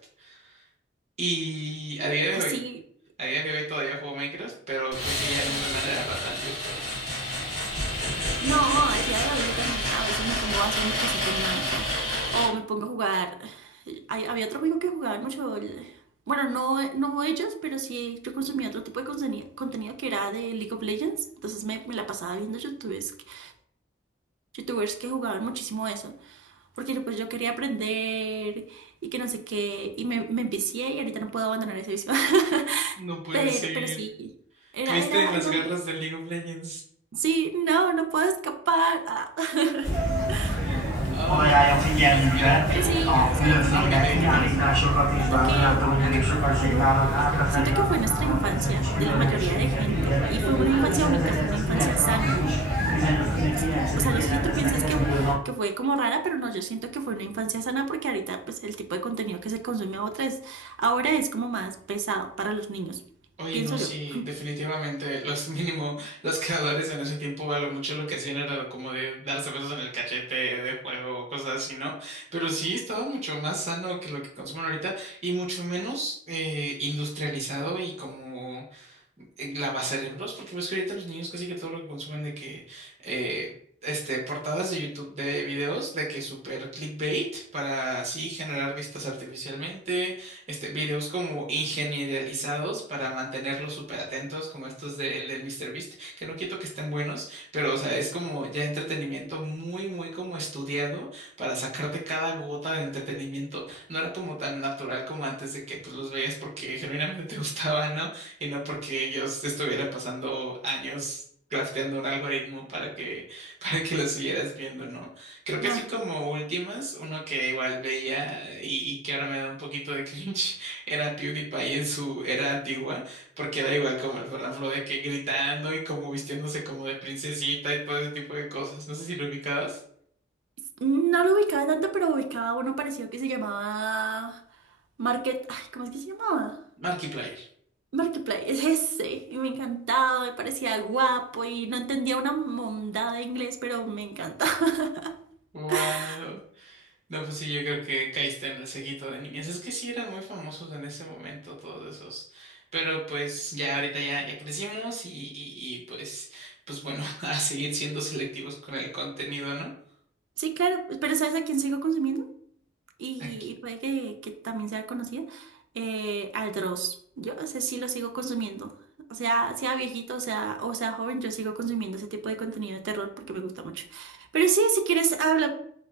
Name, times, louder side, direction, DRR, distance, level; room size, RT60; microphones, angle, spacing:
voice 1, 0.2-0.6 1.2-2.6 3.2-7.3 33.0-34.0 34.8-36.8 40.6-44.5 63.4-79.0 79.4-83.5 83.8-111.2 111.5-129.8 136.8-137.5 145.5-159.7 163.2-163.3, right 2 dB, 35° right, -2 dB, 0.6 m, -32 dB
voice 2, 2.3-2.8 8.4-15.9 16.3-23.5 24.5-26.4 26.8-33.0 33.3-34.3 34.7-35.6 37.1-39.9 40.3-40.6 42.7-44.7 45.2-45.9 46.6-46.9 47.3-52.5 52.8-53.0 53.2-53.3 53.8-63.0 63.5-64.3 115.6-115.8 130.8-134.4 135.0-136.6 137.9-145.2 145.7-146.2 160.4-162.3 163.0-168.7 169.1-175.5, right 5 dB, 90° right, 7 dB, 0.4 m, -28 dB
sound 1, 4.9-12.5, left 1 dB, 50° left, 1.1 m, -29 dB
sound 2, 39.8-55.3, right 1 dB, 5° left, 1.0 m, -23 dB
3.3 x 2.2 x 2.2 m, 0.63 s
head